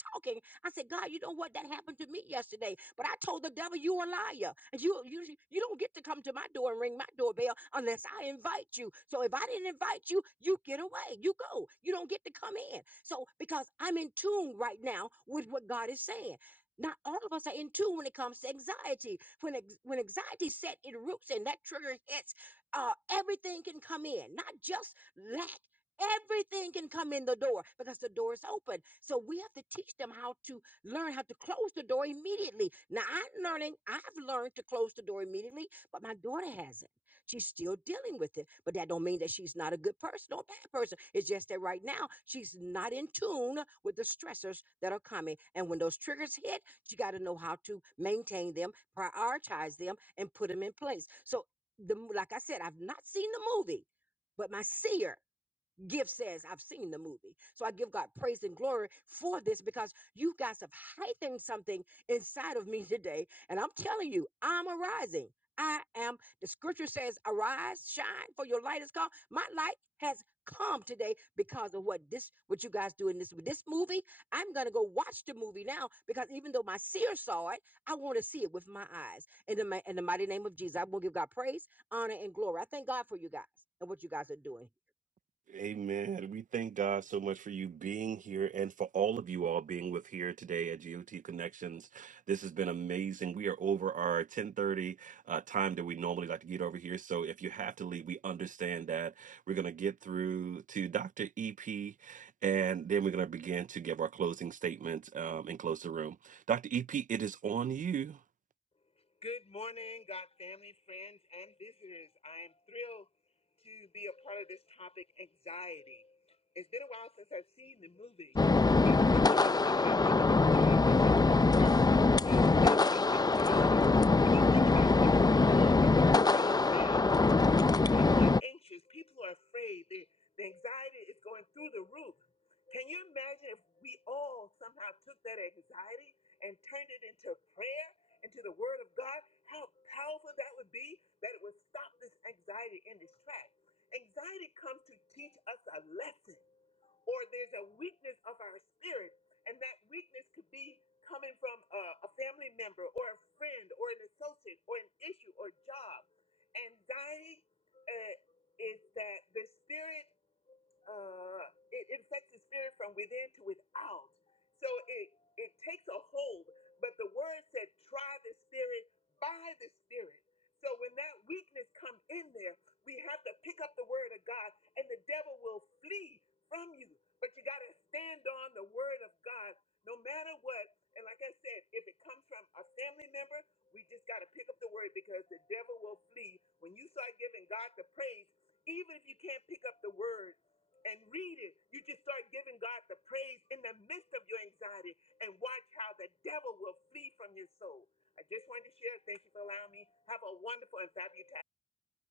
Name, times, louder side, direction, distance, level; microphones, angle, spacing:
voice 1, 0.0-25.6 26.0-51.4 51.8-53.8 54.4-55.2 55.8-65.3 65.6-77.6 77.9-81.6 81.9-83.5 83.8-84.7, right 1 dB, 15° right, 2.4 m, -38 dB
voice 2, 85.5-108.2, right 8 dB, 85° right, 0.4 m, -35 dB
voice 3, 109.2-113.1 113.6-118.6 118.8-127.2 127.9-130.1 130.4-132.2 132.7-136.1 136.4-143.5 143.9-146.6 146.8-149.2 149.5-156.1 156.5-157.4 157.7-158.2 158.6-160.1 160.5-168.9 169.2-170.2 170.6-172.6 172.8-176.2 176.5-183.4 183.7-188.2 188.7-190.3 190.7-197.9 198.2-201.4, left 3 dB, 55° left, 4.4 m, -44 dB
sound 1, 118.4-128.4, left 3 dB, 30° left, 0.5 m, -24 dB
cardioid pair, 45°, 13 cm